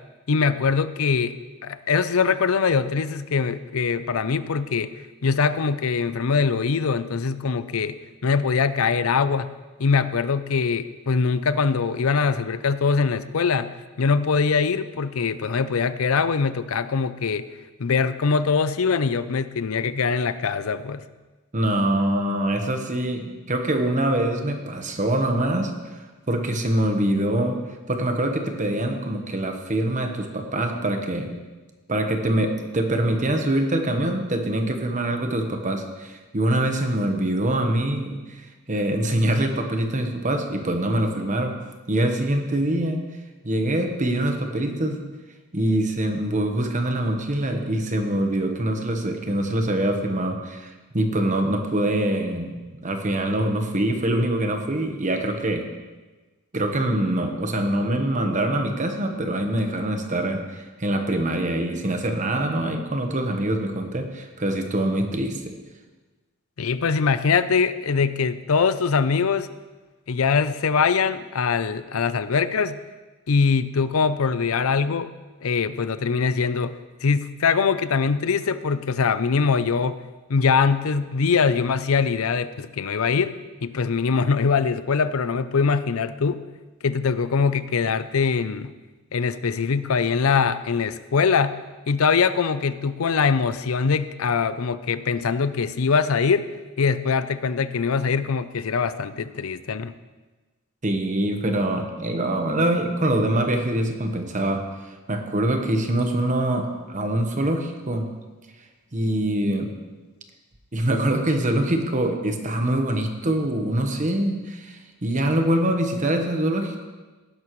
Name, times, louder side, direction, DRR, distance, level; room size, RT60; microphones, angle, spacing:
voice 1, 0.3-1.4 1.6-4.9 5.2-8.0 8.2-9.5 9.8-17.5 17.8-21.0 66.6-69.5 70.1-72.8 73.3-75.1 75.4-76.8 77.0-80.0 80.3-83.4 83.6-86.4 86.8-88.7 89.1-91.6 91.9-96.5 96.8-99.9, left 5 dB, 85° left, 13 dB, 0.6 m, -22 dB
voice 2, 21.5-25.7 26.3-27.5 27.9-31.3 31.9-41.6 41.9-43.0 43.4-45.0 45.5-55.6 56.5-65.5 100.8-108.1 108.9-109.7 110.7-116.8, right 1 dB, 35° right, 4 dB, 1.2 m, -24 dB
18.0 x 11.0 x 3.2 m, 1.2 s
head